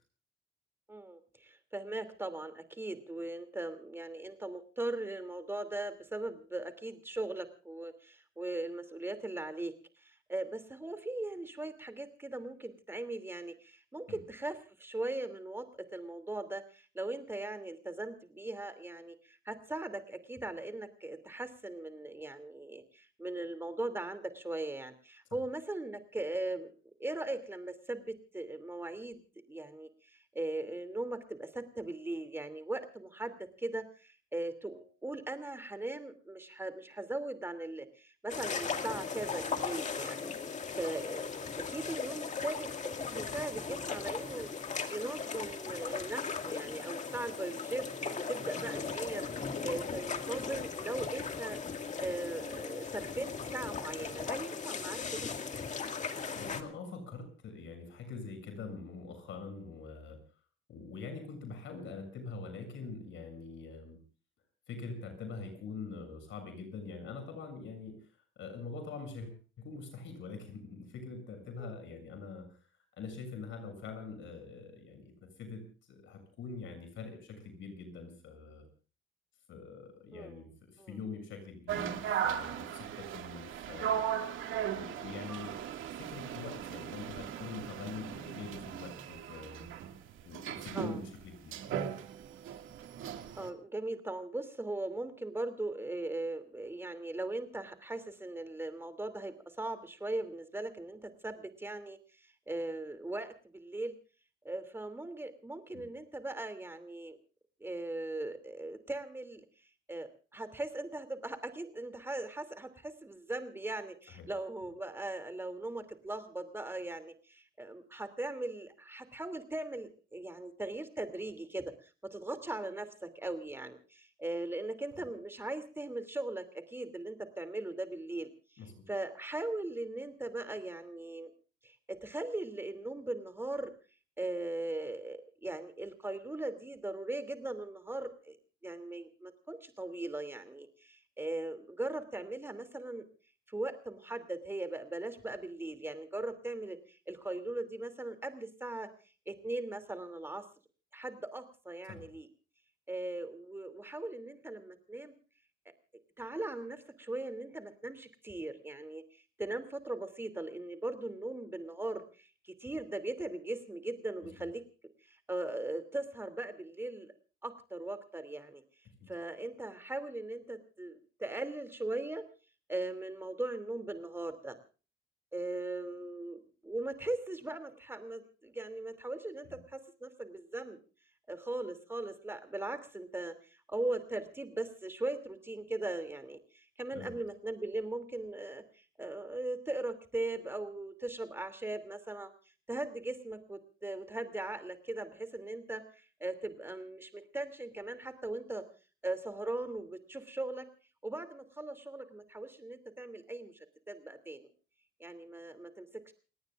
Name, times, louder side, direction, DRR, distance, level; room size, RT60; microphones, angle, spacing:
voice 1, 0.9-9.7 10.0-26.7 27.0-29.2 29.5-41.3 41.7-51.6 52.0-55.3 71.6-71.8 80.1-80.4 80.8-81.0 90.7-91.0 93.4-102.0 102.5-103.9 104.4-107.2 107.6-109.4 109.9-121.7 122.1-128.3 128.9-131.3 131.6-133.7 134.2-138.4 138.6-143.1 143.5-148.9 149.3-150.4 150.9-152.3 152.9-155.1 156.2-159.0 159.4-164.6 165.0-167.1 167.4-168.6 169.1-172.2 172.7-174.6 175.3-180.8 181.3-192.3 192.7-198.6 199.0-200.7 201.0-203.5 203.9-204.5 205.0-206.1, right 2 dB, 10° right, 9 dB, 2.7 m, -39 dB
sound 1, 38.3-56.6, left 5 dB, 35° left, 2.1 m, -38 dB
voice 2, 56.3-60.2 60.7-64.0 64.7-75.1 75.4-78.6 79.5-84.2 84.7-85.7 86.0-89.7 90.2-91.7 105.7-105.8 114.1-114.3 125.0-125.1 128.6-128.9 151.9-152.1 164.4-164.5 169.0-169.1 179.5-179.6 186.9-187.1, left 4 dB, 75° left, 6 dB, 7.3 m, -44 dB
sound 2, 81.7-93.5, right 9 dB, 90° right, 2.1 m, -38 dB
29.5 x 18.5 x 2.5 m, 0.36 s
cardioid pair, 130°, 20 cm